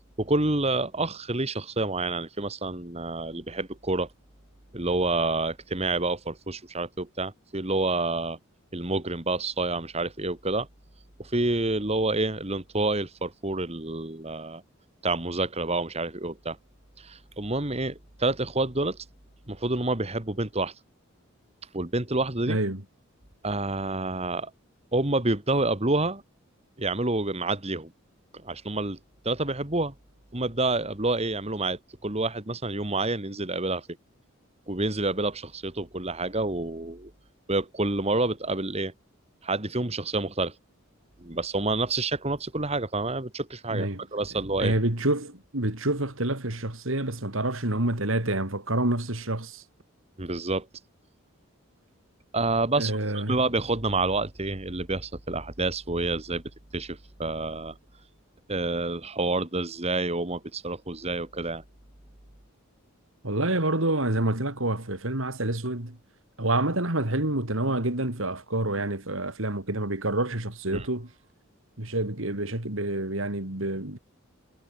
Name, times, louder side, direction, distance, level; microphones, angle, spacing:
voice 1, 0.2-4.1 4.7-8.4 8.7-10.7 11.2-14.6 15.0-16.6 17.0-19.0 19.5-20.7 21.7-22.6 23.4-24.5 24.9-26.2 26.8-27.9 28.3-29.0 29.2-29.9 30.3-33.9 34.7-37.1 37.5-38.9 39.4-40.5 41.2-44.8 50.2-50.7 52.3-56.4 56.7-57.7 58.5-61.6 70.7-70.9, right 2 dB, 30° right, 2.1 m, -28 dB
voice 2, 22.5-22.8 43.7-44.0 44.6-49.6 52.8-53.4 63.2-66.0 66.4-71.1 71.8-74.0, right 1 dB, 65° right, 3.5 m, -28 dB
head